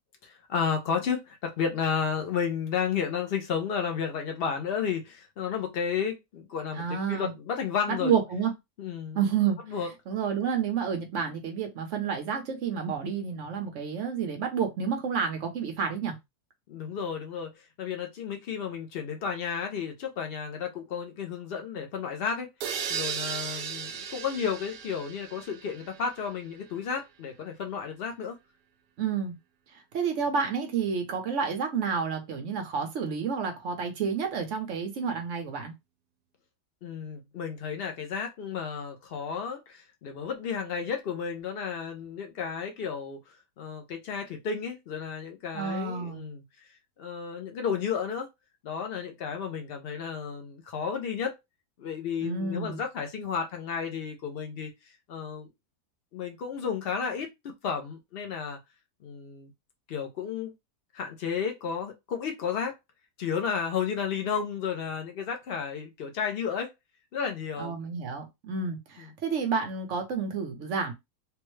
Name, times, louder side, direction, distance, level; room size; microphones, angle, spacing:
voice 1, 0.2-8.1 8.8-9.2 9.7-9.9 16.7-17.5 17.8-22.5 22.9-28.3 36.8-43.2 43.6-46.4 47.0-48.3 48.6-51.3 51.8-54.7 55.1-55.5 56.1-58.6 59.0-59.5 59.9-60.5 60.9-62.7 63.2-66.7 67.1-67.8 69.0-69.1, left 6 dB, 80° left, 0.5 m, -32 dB
voice 2, 6.8-7.3 7.9-8.5 9.1-9.6 10.1-16.1 29.0-29.3 29.9-35.7 45.5-46.2 52.2-52.8 67.6-70.9, right 6 dB, 55° right, 1.0 m, -30 dB
sound 1, 22.6-26.4, right 7 dB, 75° right, 1.2 m, -36 dB
3.4 x 2.1 x 3.1 m
omnidirectional pair, 1.8 m